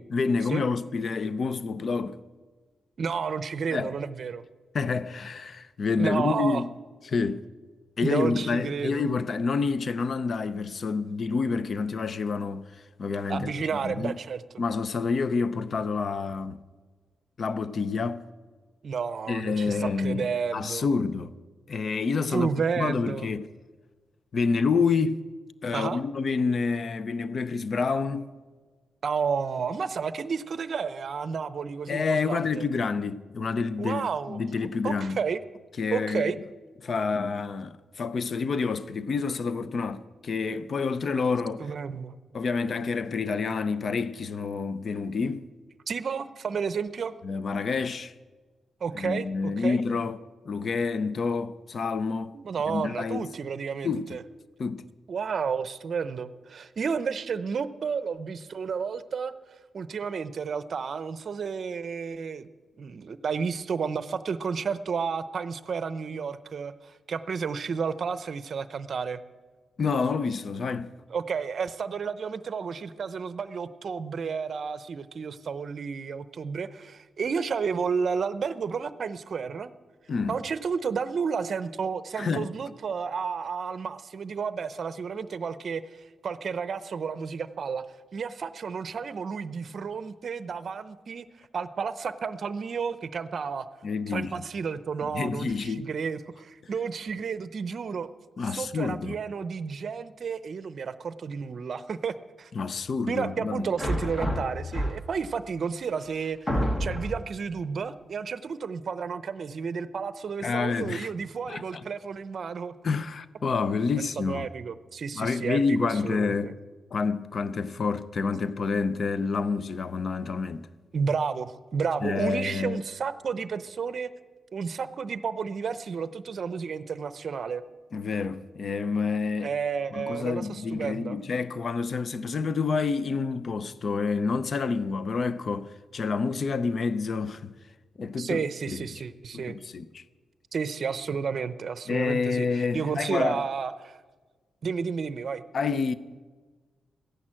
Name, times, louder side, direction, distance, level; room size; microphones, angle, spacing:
voice 1, 0.1-2.2 3.7-3.9 4.7-6.7 7.1-7.4 8.0-12.7 13.0-14.2 14.6-16.6 17.4-18.3 19.3-21.3 21.7-22.5 22.8-23.5 24.3-25.2 25.6-28.3 31.9-35.2 35.8-36.3 36.8-41.6 42.3-45.4 47.2-48.1 48.9-50.2 50.4-52.3 52.7-53.3 53.8-54.1 54.6-54.8 69.8-70.9 80.1-80.4 82.2-82.5 93.8-94.4 95.0-95.9 98.4-99.2 102.5-103.7 110.4-111.1 111.5-111.8 112.8-114.5 115.1-116.5 116.9-120.7 122.0-122.8 127.9-129.5 129.9-137.5 138.0-138.8 139.3-140.0 141.9-143.4 145.5-145.9, left 4 dB, 45° left, 0.5 m, -28 dB
voice 2, 3.0-4.4 6.0-6.6 8.0-9.1 13.3-14.4 18.8-20.9 22.3-23.3 25.7-26.0 29.0-32.6 33.8-35.4 35.9-36.4 41.6-42.2 45.9-47.1 48.8-49.8 52.3-54.2 55.1-62.5 62.8-69.2 71.1-79.7 80.3-93.7 94.1-98.1 98.5-102.5 103.1-106.5 106.8-112.7 114.2-116.5 120.9-124.1 124.5-127.6 129.4-131.2 138.2-139.6 140.5-144.0 144.6-145.4, right 6 dB, 45° right, 0.7 m, -31 dB
sound 1, 103.8-105.3 105.9-106.0 106.5-107.3, equal, 20° left, 1.3 m, -28 dB
15.0 x 11.0 x 7.5 m
wide cardioid pair, 155°, 0 cm